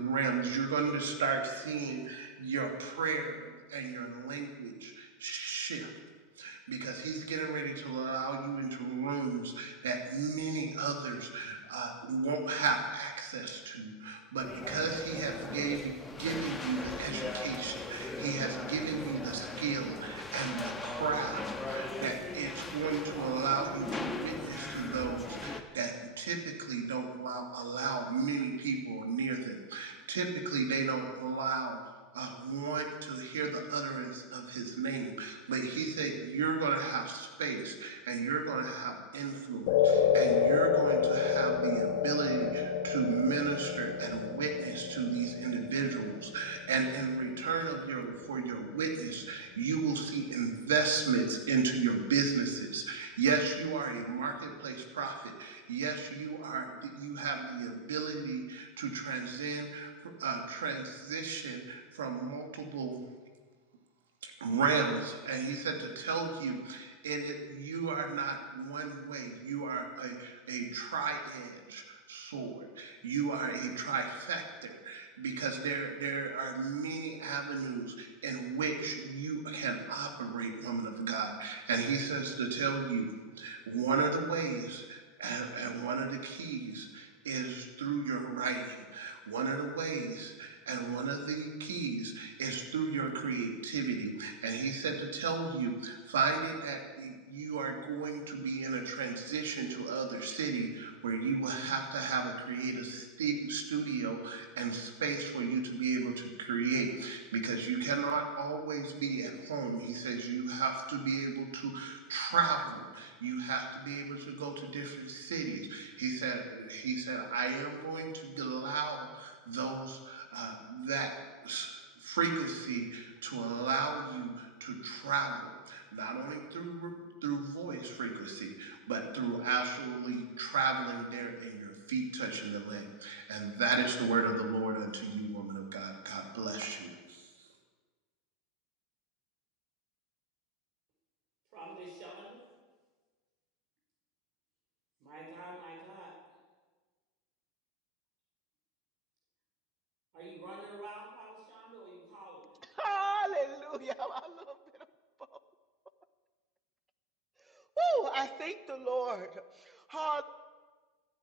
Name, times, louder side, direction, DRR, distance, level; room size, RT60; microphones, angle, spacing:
voice 1, 0.0-5.9 6.4-63.0 64.2-121.1 121.4-126.9 127.2-137.3, right 5 dB, 85° right, 4 dB, 2.6 m, -34 dB
sound 1, 14.4-25.6, left 3 dB, 15° left, 1.6 m, -40 dB
sound 2, 39.7-48.2, left 7 dB, 65° left, 1.5 m, -30 dB
voice 2, 141.5-142.4 145.0-146.1 150.1-152.6, right 2 dB, 60° right, -2 dB, 4.2 m, -48 dB
voice 3, 152.8-154.6 157.5-160.2, right 3 dB, 15° right, 13 dB, 1.0 m, -34 dB
15.0 x 11.0 x 8.6 m, 1.4 s
hypercardioid pair, 95°, 0 cm